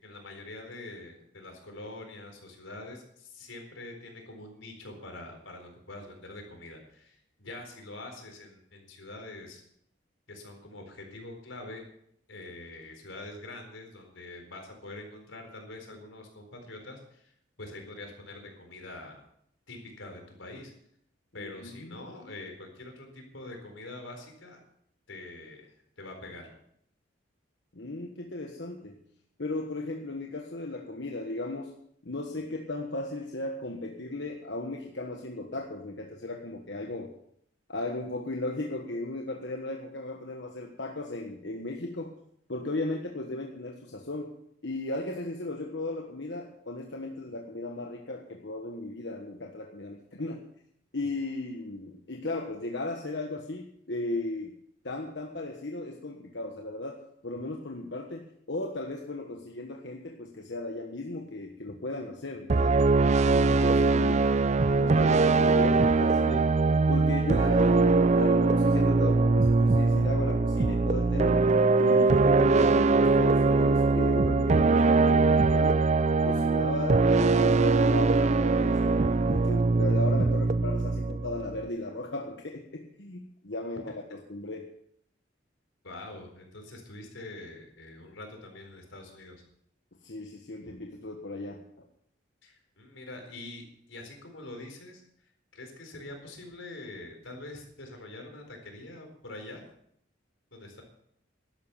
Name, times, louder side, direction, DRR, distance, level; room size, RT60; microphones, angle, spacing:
voice 1, 0.0-9.6 10.3-11.8 12.3-17.3 17.6-19.2 19.7-20.7 21.3-24.6 25.1-26.5 67.3-67.9 85.8-89.4 92.4-99.7 100.5-100.8, left 2 dB, 90° left, 3 dB, 4.2 m, -45 dB
voice 2, 21.4-22.3 27.7-29.0 29.4-31.7 32.0-37.1 37.7-42.2 42.5-44.4 44.6-50.5 50.9-54.5 54.8-62.8 63.2-64.3 64.7-66.6 66.9-71.4 71.8-75.9 76.2-84.7 90.0-91.9, left 2 dB, 65° left, 2 dB, 1.3 m, -36 dB
Gulped Opus, 62.5-81.7, right 3 dB, 35° right, 0.4 m, -22 dB
12.5 x 11.0 x 7.1 m, 0.70 s
head